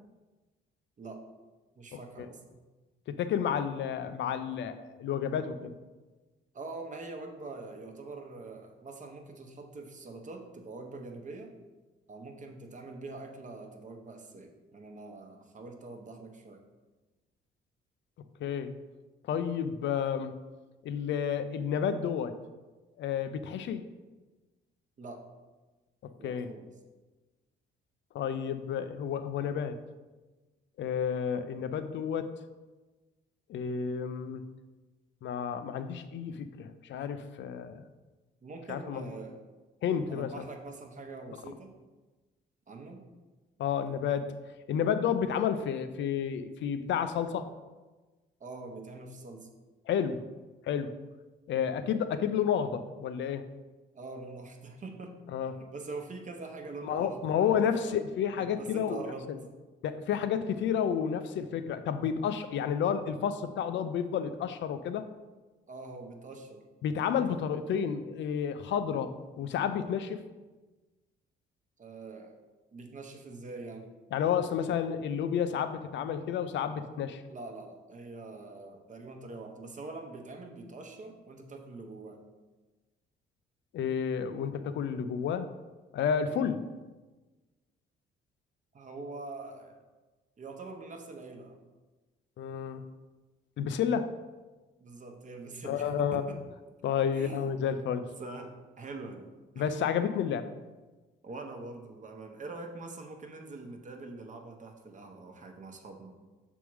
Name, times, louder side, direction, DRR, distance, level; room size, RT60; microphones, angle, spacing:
voice 1, 1.8-2.4 6.5-11.5 12.1-16.6 25.0-25.2 26.2-26.7 38.4-39.4 40.1-41.8 42.7-43.1 48.4-49.5 53.9-55.2 55.6-58.0 58.4-59.3 65.7-66.6 67.3-67.4 71.8-72.4 72.7-74.0 77.3-82.2 88.7-89.8 90.4-91.6 94.8-96.4 97.1-97.5 97.9-98.5 98.8-99.7 101.2-106.2, right 3 dB, 40° right, 3 dB, 0.9 m, -44 dB
voice 2, 3.1-5.7 18.4-18.7 19.2-20.4 20.8-22.4 23.0-23.8 26.0-26.5 28.1-29.8 30.8-32.3 33.5-34.5 35.2-37.8 38.7-39.0 39.8-40.5 41.5-41.6 43.6-44.3 44.7-47.5 49.9-50.2 50.6-51.0 51.5-53.4 55.3-55.6 56.8-59.4 59.8-65.0 66.8-70.2 74.1-77.2 83.7-85.5 85.9-86.7 92.4-92.9 93.6-94.1 95.6-96.2 96.8-98.1 99.6-100.5, left 8 dB, 70° left, 11 dB, 0.5 m, -31 dB
5.9 x 3.6 x 4.7 m, 1.2 s
cardioid pair, 90°, 20 cm